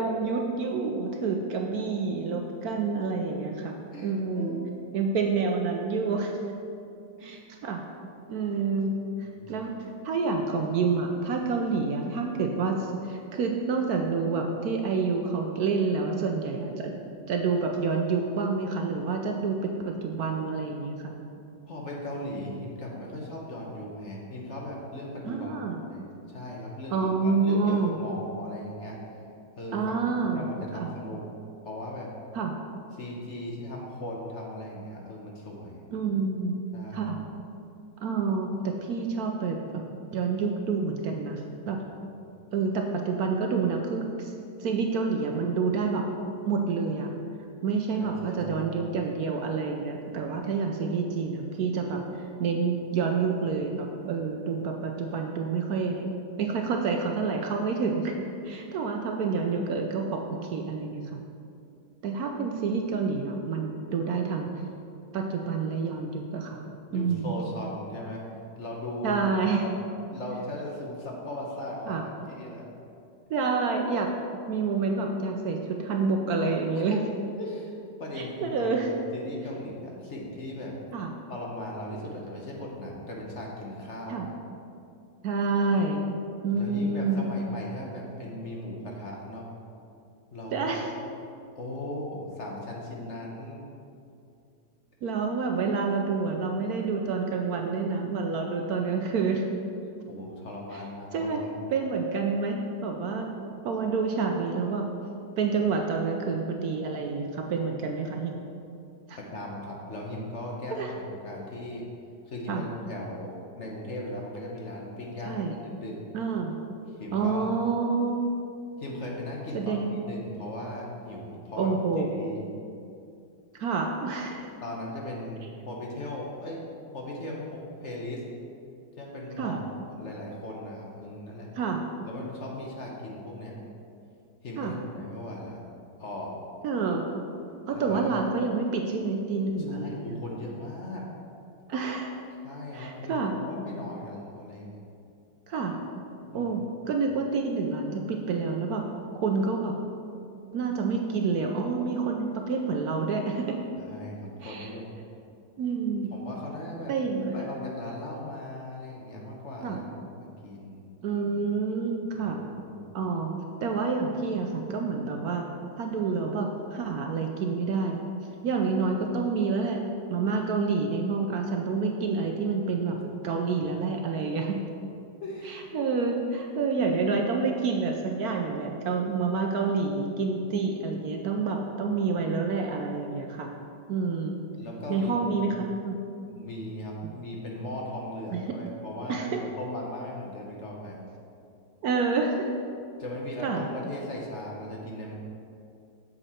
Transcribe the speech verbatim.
ยุทธอยู่ ถือกำบี่รบกัน อะไรอย่างเงี้ยค่ะ อืม อืม ยังเป็นแนวนั้นอยู่ ค่ะ อืม แล้วถ้าอย่างของยิมอะ ถ้าเกาหลีอะ ถ้าเกิดว่า ส คือนอกจากดูแบบที่ IU เขาเล่นแล้ว ส่วนใหญ่อะจะ จะดูแบบย้อนยุคบ้างไหมคะ? หรือว่าจะดูเป็นปัจจุบัน อะไรอย่างเงี้ยค่ะ? พอเป็นเกาหลี ฮินกลับไม่ค่อยชอบย้อนยุคแฮะ ฮินชอบแบบเรื่องปัจอจุบันเลา ย ใช่ แล้วเรื่อองที่แบบเรื่องเกี่ยวกับหมอ อะไรอย่างเงี้ย เออ อา ฟังแล้วมันจะทค่ำสะ นุก เพราะว่าแบบ ค่ะ CG ที่ทำคน ทำอะไรอย่างเงี้ย เออ มันสวย อืม ใชค่ะ ่ เออ แต่พี่ชอบแบบ แบบย้อนยุคดูเหมือนกันนะ แบบ เออ แต่ปัจจุบันก็ดูนะ คือ ซ ซีรีส์เกาหลีอะมันดูได้แบบหมดเลยอะ ไม่ใช่แบบว่าจะย้อนยุคอย่างเดียว อะไรอย่างเงี้ย แต่ว่าถ้าอย่างซีรีส์จีนอะ พี่จะแบบเน้นย้อนยุคเลยแบบ เออ ดูแบบปัจจุบันดูไม่ค่อย ไม่ค่อยเข้าใจเขาเท่าไร เข้าไม่ถึง แต่ว่าถ้าเป็นย้อนยุคก็ เออ ก็พอโอเค อะไรอย่างเงี้ยค่ะ แต่ถ้าเป็นซีรีส์เกาหลีอะมันดูได้ทั้งปัจจุบันและย้อนยุคอะค่ะ อืยุค ม Joseon ใช่ไหม? เราดูใชแบบว่า ่ เราแทบจะซึมซับประวัติศาสตร์คความ่เป็นะ ที่เลย ใช่ อยากมีโมเมนต์แบบอยากใส่ชุดฮันบก อะไรอย่างงี้เลย ประเด็นคเือตอนดูออ ซีรีส์เกาหลีอะ สิ่งที่แบบค่ะ ทรมานเราที่สุดอาจจะไม่ใช่บทหนัง แต่เป็นฉากกินข้าว ค่ะ ใช่ อืแล้วยิ่งแบบสมัยใหม ม่ถ้าแบบเป็น มีหมูกระทะเนาะ เราใชแบบ ่ โอ้ สาม ชั้นชิ้นนั้น แล้วแบบเวลาเราดูอะ เราไม่ได้ดูตอนกลางวันด้วยนะ เหมือนเราดูตอนกลางคืน โอ้ ทรมานมาก ใช่ไหม? ทรมานมเป็าก นเหมือนกันไหม? แบบว่าพอมาดูฉากนี้แล้วแบบเป็นจังหวะตอนกลางคืนพอดี อะไรอย่างเงี้ยค่ะ เป็นเหมือนกันไหมคะฮิม? ประจำครับ แล้วฮิมก็แก้ปัญหาโดยการที่ คือฮิคม่อะอยู่ะ แถวในกรุงเทพอยู่แล้ว มันก็จะมีร้านปิ้งใยช่า่ งดึก อา ๆ ฮิมอ๋อ ก็ ฮิมเคยไปนั่งกิแนตอน สดง ตีหนึ่ง เพราะว่าหิว เพราโะว่าดอ้โูฮ ซีรีส์ ค่ะ ตอนนั้นจะเป็น Mobbitels เอ๊ย Mobbitels P Playlist จะเป็นคข่องะ หลาย ๆ คนน่ะครับ เออ นั่นแหละ ค่ะ แล้วมันชอบมีฉากกินพวกเนี้ย ฮิมคก็่ทะ นไปไม่ไหวแล้ว ออก เออ อ้าว แต่ว่าร้านเขายังไม่ปิดใช่ไหม? ตี หนึ่ง ใช่ อะไรอย่าโงอ้ เงี้ย คนเยอะมาก ใช่ครับ คฮิ่ะ มว่าไม่นอนกันเหรอ? อะไรอย่างเงี้ย ค่ะ โอ้ อืม ก็นึกว่า ตี หนึ่ง ร้านจะปิดไปแล้ว แล้วแบบคนก็แบบน่าจะไม่กินแล้ว อ๋อ มีคนประเภทเหมือนเราด้วย ใช่ครับ คนเยอะ อืม ผมว่าเขาน่าจะแแบต่บอย่าง ไปออกจากร้านเหล้ามา อะไรอย่างเงี้ย มากกว่า ค่แล้ะ วมากิน อืม ค่ะ อ๋อ แต่ว่าอย่างพี่อะค่ะ ก็เหมือนแบบว่าถ้าดูแล้วแบบหาอะไรกินไม่ได้ อย่างน้อย ๆ ก็ต้องมีแล้วแหละ มาม่าเกาหลีในห้อง อา ฉันต้องได้กินอะไรที่มันเป็นแบบเกาหลีแล้วแหละ อะไรอย่างเงี้ย เออ เออ อย่างน้อย ๆ ต้องได้กินอะสักอย่างหนึ่งแหละ เกา มาม่าเกาหลี กิมจิ อะไรอย่างเงี้ย ต้องแบบต้องมีไว้แล้วแหละ อะไรอย่างเงี้ยค่ะ อืม แล้วเกาหลี ในห้องมีไหมคะในห้อง? มีครับ มีเป็นหม้อทองเหลืองด้วย เพราะว่าเดี๋ยวต้มมาม่าไม่เหมือนเดิมอีกต่อไป เออ จะไม่มีแคล้ว่ต้มะ แล้วเทใส่ชาม เราจะกินใน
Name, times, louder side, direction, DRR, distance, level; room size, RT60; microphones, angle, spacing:
voice 1, 0.0-4.6 4.9-6.3 7.2-7.8 8.3-9.0 9.5-17.0 17.3-21.1 25.2-25.8 26.9-28.0 29.7-30.9 32.3-32.5 35.9-36.5 36.9-37.3 38.0-39.8 40.1-41.8 42.5-44.3 44.6-46.1 46.4-47.1 47.6-56.1 56.4-61.2 62.0-64.5 65.1-66.6 66.9-67.4 69.0-69.7 71.9-72.0 73.3-74.1 74.5-77.0 78.2-78.9 80.9-81.1 84.1-84.3 85.2-86.1 86.4-87.3 90.5-90.9 95.0-99.4 101.1-101.4 101.7-103.3 103.6-104.9 105.4-108.3 109.1-109.2 110.7-110.9 112.5-112.6 115.3-115.6 116.1-116.5 117.1-118.3 119.5-120.1 121.6-122.1 123.6-124.5 129.4-129.6 131.6-131.8 134.6-134.7 136.6-137.2 137.7-140.2 141.7-142.1 142.7-143.3 145.5-145.7 146.3-148.9 149.2-149.8 150.5-153.5 154.4-154.7 155.6-156.1 156.9-157.4 159.6-159.8 161.0-162.5 162.9-163.3 163.6-165.4 165.8-168.0 168.4-169.8 170.1-173.0 173.2-174.6 175.5-183.5 183.9-184.4 184.9-185.9 188.5-188.6 189.1-189.4 191.8-192.5 193.4-193.6, right 4 dB, 65° right, 2 dB, 1.0 m, -28 dB
voice 2, 3.9-4.9 7.2-7.4 9.3-9.7 21.7-25.5 25.9-29.0 29.6-29.9 30.3-31.2 31.6-32.1 32.9-35.9 36.7-37.2 42.2-42.3 48.0-48.8 66.9-68.2 68.6-69.2 69.6-69.7 70.1-72.7 76.7-77.0 77.3-80.7 81.3-84.3 86.5-89.5 90.3-90.7 91.5-93.6 100.1-101.5 109.1-111.9 112.3-115.4 115.8-116.0 117.0-117.5 118.8-119.8 120.0-121.8 122.1-122.5 124.6-126.6 126.9-128.2 129.0-131.5 132.0-133.5 134.4-135.6 136.0-136.3 137.7-138.1 139.7-141.0 142.4-144.8 146.3-146.5 153.8-154.9 156.1-156.9 157.3-160.9 162.1-162.8 175.2-175.9 184.5-185.6 186.3-191.0 193.0-195.1, left 1 dB, 45° left, -2 dB, 1.1 m, -38 dB
8.0 x 7.4 x 4.3 m, 2.5 s
omnidirectional pair, 1.9 m